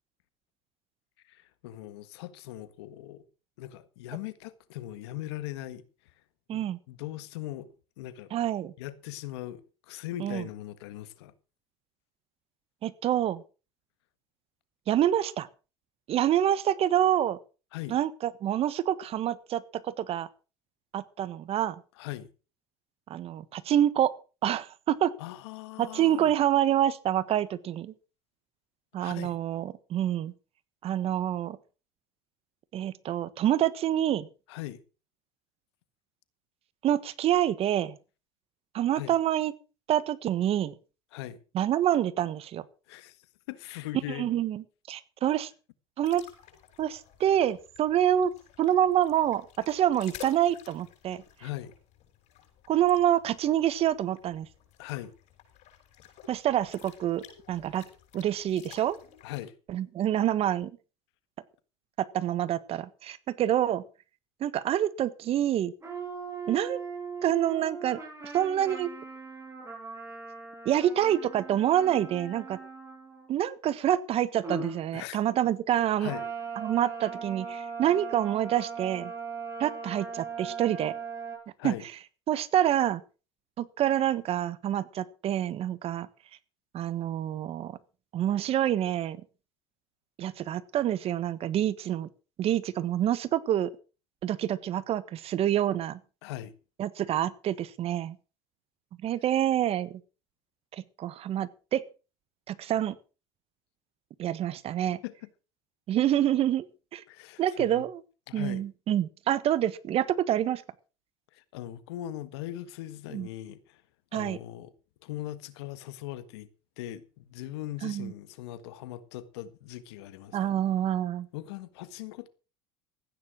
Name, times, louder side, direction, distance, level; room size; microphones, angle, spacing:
voice 1, 1.2-3.2 3.6-6.1 6.5-8.3 8.8-11.3 17.7-18.0 22.0-22.3 25.2-26.3 29.0-29.4 34.5-34.8 38.9-39.1 41.1-41.4 42.9-44.3 51.4-51.7 54.8-55.1 59.2-59.5 74.9-75.2 76.0-76.2 81.6-81.8 96.2-96.5 105.0-105.3 107.1-107.8 108.3-108.6 111.3-113.8 114.1-114.7 115.0-116.5 116.8-120.5 121.3-122.3, left 14 dB, 85° left, 1.6 m, -40 dB
voice 2, 8.3-8.7 10.2-10.4 12.8-13.4 14.9-15.5 16.1-17.4 17.9-20.3 20.9-21.7 23.1-24.1 24.4-25.1 25.8-27.9 28.9-30.3 30.8-31.6 32.7-34.3 36.8-38.0 38.7-39.5 39.9-40.7 41.5-42.6 44.1-45.5 46.0-46.2 46.8-48.3 48.6-51.2 52.7-54.5 56.3-57.9 58.1-59.0 59.7-60.7 62.0-63.8 64.4-65.7 66.5-66.8 67.2-68.9 70.6-72.6 73.3-76.1 76.6-79.1 79.6-80.9 81.6-81.7 82.3-83.0 83.6-86.1 86.7-87.8 88.1-89.2 90.2-92.1 92.4-93.7 94.2-96.0 96.8-98.2 99.0-100.0 100.7-101.8 102.5-103.0 104.2-105.0 105.9-106.7 106.9-107.0 107.4-108.0 108.3-110.6 113.1-113.3 114.1-114.4 117.8-118.1 120.3-121.3, right 11 dB, 45° right, 1.4 m, -27 dB
sound 1, 46.0-59.4, left 10 dB, 60° left, 7.8 m, -52 dB
sound 2, 65.8-73.3 74.4-74.8 76.0-81.4, right 5 dB, 20° right, 6.4 m, -39 dB
15.0 x 9.9 x 6.2 m
supercardioid pair, 100°, 13 cm